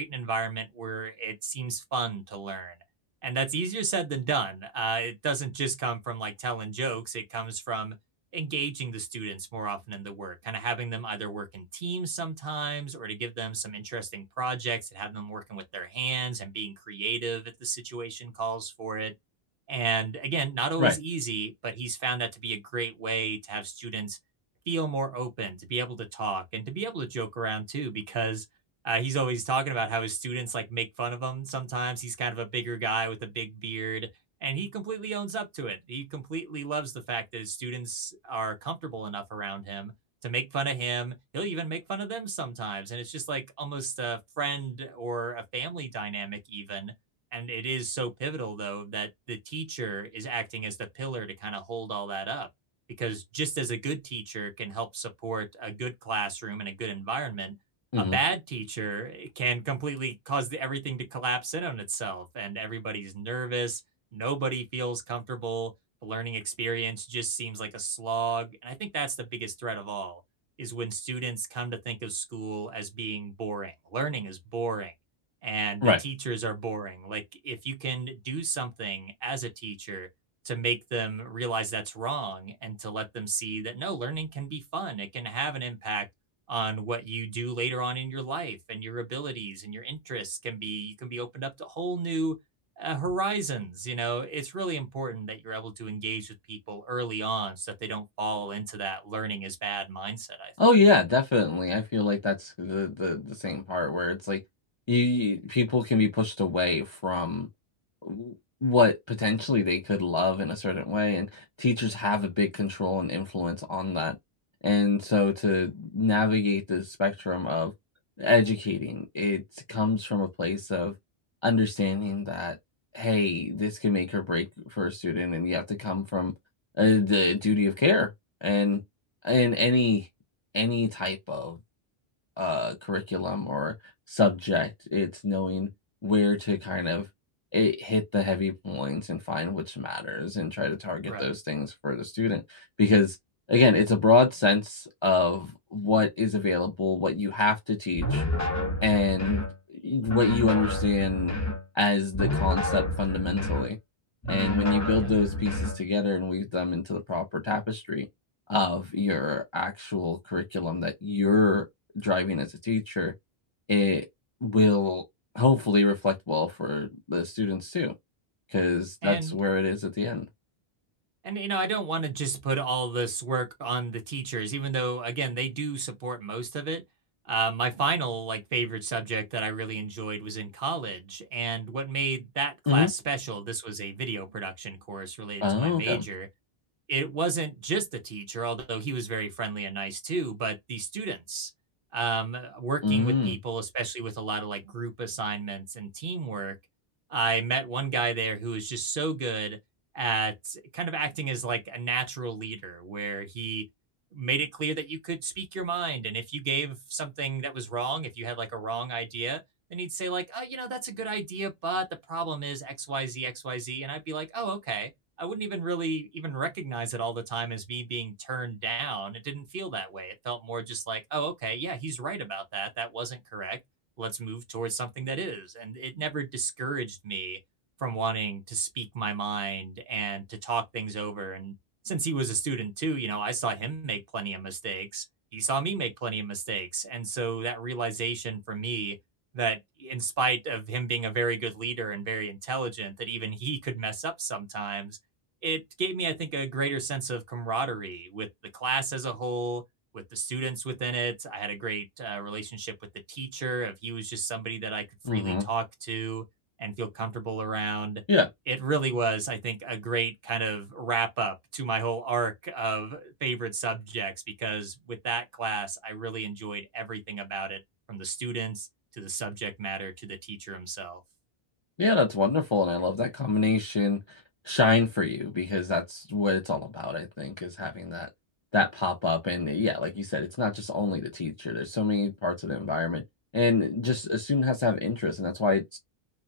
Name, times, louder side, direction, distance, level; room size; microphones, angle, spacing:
voice 1, 0.0-2.7 3.2-8.0 8.3-19.1 19.7-24.2 24.7-28.4 28.8-34.1 34.4-39.9 40.2-46.9 47.3-52.5 53.0-57.6 57.9-63.8 64.1-65.7 66.0-70.2 70.6-74.9 75.4-80.1 80.4-86.1 86.5-92.4 92.8-100.5 141.0-141.4 155.0-155.2 169.0-169.4 171.2-176.8 177.3-186.3 186.9-191.5 191.9-196.6 197.1-199.6 199.9-203.7 204.1-209.4 209.7-214.9 215.2-223.6 224.0-227.4 227.8-231.5 231.8-235.0 235.3-239.0 239.3-245.0 245.4-249.6 249.9-252.7 253.1-256.2 256.6-258.0 258.5-264.1 264.4-267.6 267.9-268.7 268.9-271.0, right 4 dB, 65° right, 1.0 m, -32 dB
voice 2, 100.6-104.4 104.9-107.5 108.0-108.4 108.6-114.2 114.6-117.7 118.2-120.9 121.4-122.6 122.9-126.3 126.8-128.1 128.4-128.8 129.2-130.1 130.5-131.6 132.4-133.7 134.1-135.7 136.0-137.1 137.5-143.2 143.5-148.2 148.8-149.4 149.7-151.4 151.7-153.8 154.3-158.1 158.5-161.6 161.9-163.1 163.7-164.1 164.4-165.0 165.3-167.9 168.5-170.2 182.7-182.9 185.4-186.0 192.8-193.4 255.1-255.5 258.1-258.3 271.8-278.1 278.5-283.0 283.3-285.8, left 3 dB, 40° left, 0.4 m, -26 dB
sound 1, 148.0-149.5 150.1-151.6 152.1-153.7 154.2-155.8, left 1 dB, 15° left, 1.0 m, -29 dB
3.1 x 2.1 x 2.5 m
omnidirectional pair, 1.0 m